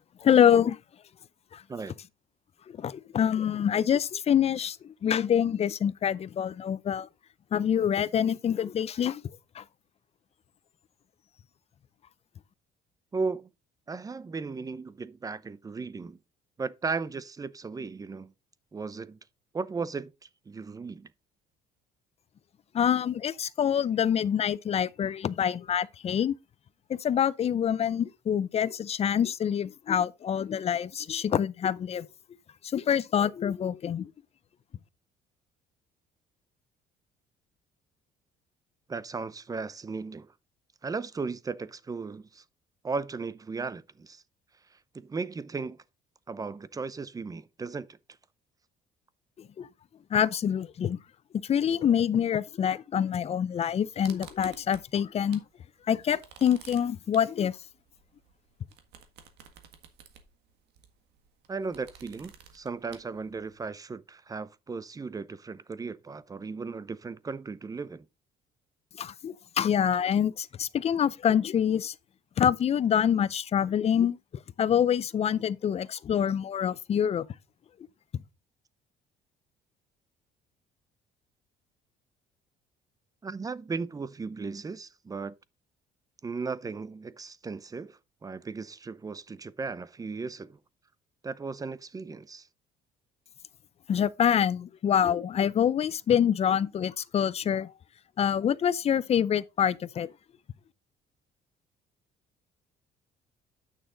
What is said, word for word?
Hello. Right. Um, I just finished reading this incredible novel. Have you read anything good lately? Oh, I have been meaning to get back into reading, but time just slips away, you know. Was it, what was it you read? Um, it's called The Midnight Library by Matt Haig. It's about a woman who gets a chance to live out all the lives she could have lived. Super thought provoking. That sounds fascinating. I love stories that explore alternate realities. It makes you think about the choices we make, doesn't it? Absolutely. It really made me reflect on my own life and the paths I've taken. I kept thinking, what if? I know that feeling. Sometimes I wonder if I should have pursued a different career path or even a different country to live in. Yeah, and speaking of countries, have you done much traveling? I've always wanted to explore more of Europe. I have been to a few places, but nothing extensive. My biggest trip was to Japan a few years ago. That was an experience. Japan, wow, I've always been drawn to its culture. Uh, what was your favorite part of it?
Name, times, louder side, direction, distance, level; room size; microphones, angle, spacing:
voice 1, 0.2-0.8 1.5-1.6 2.8-4.8 5.0-7.1 7.5-9.2 9.6-9.7 22.7-26.3 26.9-32.1 32.7-34.1 49.6-49.7 50.1-51.0 51.5-55.4 55.9-57.5 69.0-71.9 72.4-74.2 74.6-77.3 93.9-97.7 98.2-100.1, left 9 dB, 40° left, 0.5 m, -26 dB
voice 2, 13.1-13.5 13.9-16.2 16.6-18.3 18.7-19.2 19.5-21.1 38.9-40.3 40.8-42.4 42.8-44.2 44.7-45.8 46.3-48.0 61.5-68.1 83.2-85.3 86.2-90.6 91.2-92.5, right 4 dB, 20° right, 0.6 m, -36 dB
sound 1, 54.0-55.5 55.8-63.7, right 8 dB, 80° right, 1.7 m, -52 dB
9.1 x 6.3 x 3.8 m
cardioid pair, 110°, 17 cm